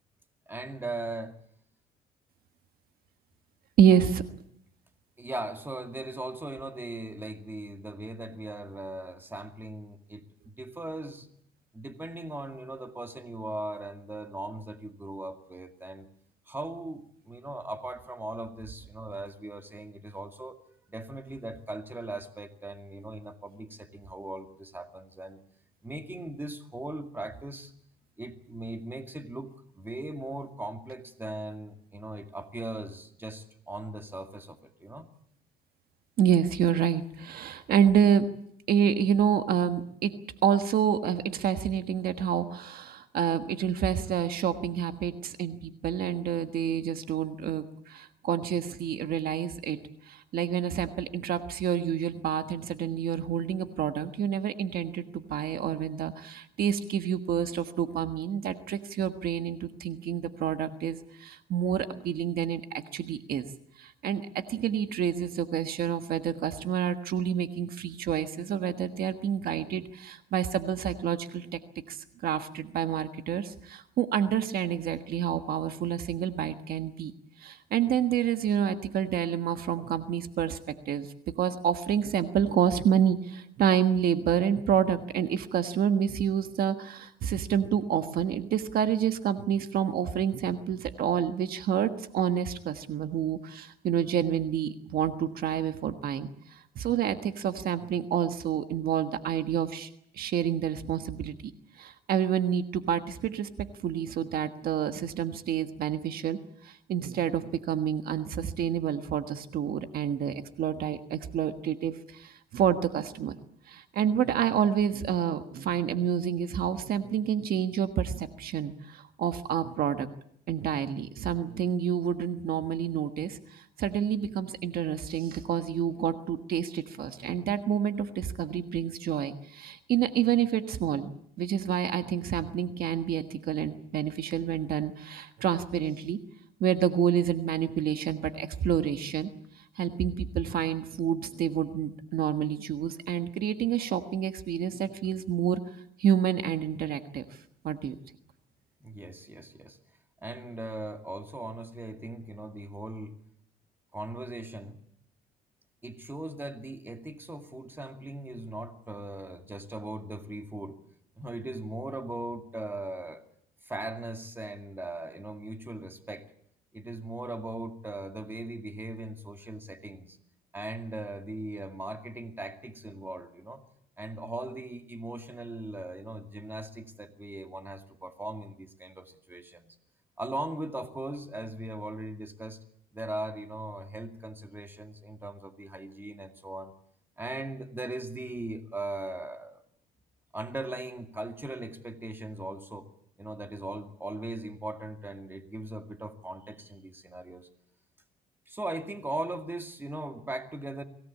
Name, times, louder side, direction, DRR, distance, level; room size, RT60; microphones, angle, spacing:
voice 1, 0.5-1.4 5.2-11.3 11.7-16.1 16.5-20.6 20.9-25.4 25.8-27.7 28.2-29.5 29.7-35.1 148.8-149.8 150.2-153.2 153.9-154.8 155.8-160.8 161.2-163.2 163.6-166.3 166.7-170.2 170.5-173.6 174.0-179.8 180.2-182.6 182.9-186.7 187.2-189.6 190.3-192.9 193.2-197.5 198.5-200.8, right 2 dB, 10° right, 6 dB, 2.2 m, -39 dB
voice 2, 3.8-4.2 36.2-38.3 38.7-40.2 40.4-49.8 50.1-63.5 63.8-71.6 71.9-77.1 77.4-81.1 81.4-99.9 100.1-101.3 101.8-103.5 103.8-106.4 106.6-113.4 113.7-120.1 120.5-131.1 131.4-136.2 136.6-139.3 139.8-145.6 146.0-147.2 147.6-148.0, right 9 dB, 60° right, 8 dB, 1.5 m, -28 dB
24.0 x 17.5 x 8.5 m, 0.70 s
cardioid pair, 110°, 17 cm